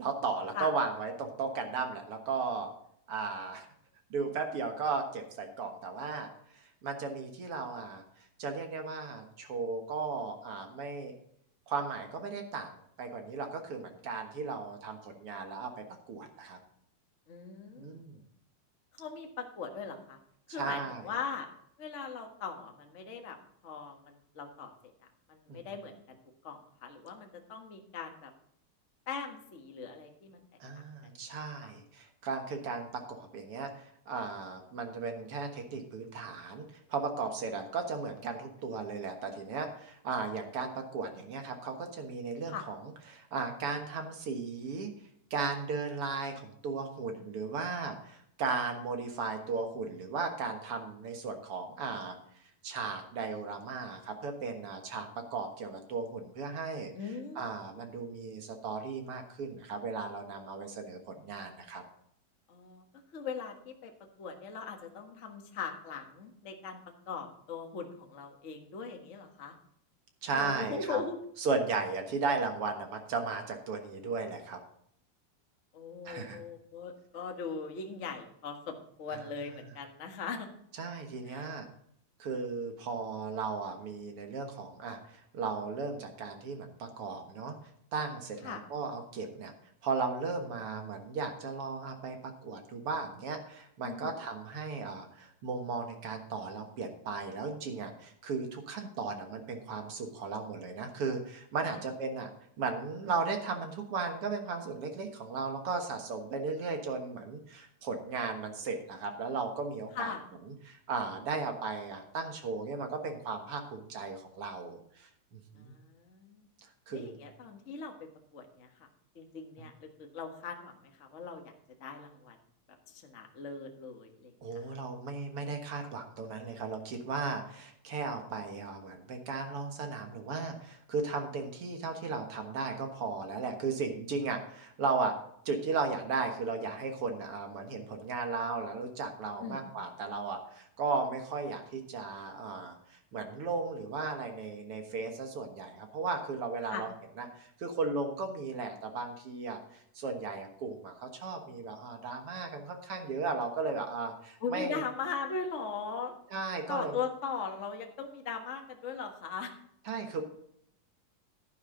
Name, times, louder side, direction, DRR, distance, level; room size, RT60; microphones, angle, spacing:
voice 1, 0.0-2.7 3.1-3.7 4.1-6.3 6.5-8.0 8.4-11.1 11.7-16.6 17.8-18.2 20.5-21.1 25.5-25.6 30.6-42.8 43.1-44.9 45.3-52.2 52.6-56.9 57.4-61.8 70.2-71.0 71.4-74.6 76.1-76.4 79.1-79.2 80.8-81.7 82.2-87.6 87.9-89.5 89.8-102.3 102.6-110.1 110.6-115.1 115.6-115.7 116.9-117.2 119.6-119.7 124.4-135.2 135.5-146.9 147.2-154.8 156.3-157.0 159.9-160.2, right 4 dB, 55° right, 5 dB, 1.9 m, -36 dB
voice 2, 17.3-18.2 19.0-20.2 20.5-21.5 21.8-23.4 23.6-24.7 25.3-26.2 26.4-28.3 29.1-30.4 31.0-31.1 42.5-42.6 56.9-57.8 62.5-62.8 63.1-63.9 64.2-66.8 67.1-69.6 70.3-71.2 75.7-80.5 81.3-81.5 88.4-88.6 93.8-94.2 101.7-101.8 109.9-110.2 115.6-116.4 116.9-117.9 118.3-118.9 119.1-121.4 121.8-122.4 122.7-124.8 139.4-139.9 146.7-146.8 154.4-156.2 156.7-159.5, left 5 dB, 50° left, 3 dB, 0.8 m, -40 dB
11.5 x 10.5 x 3.8 m, 0.69 s
omnidirectional pair, 3.9 m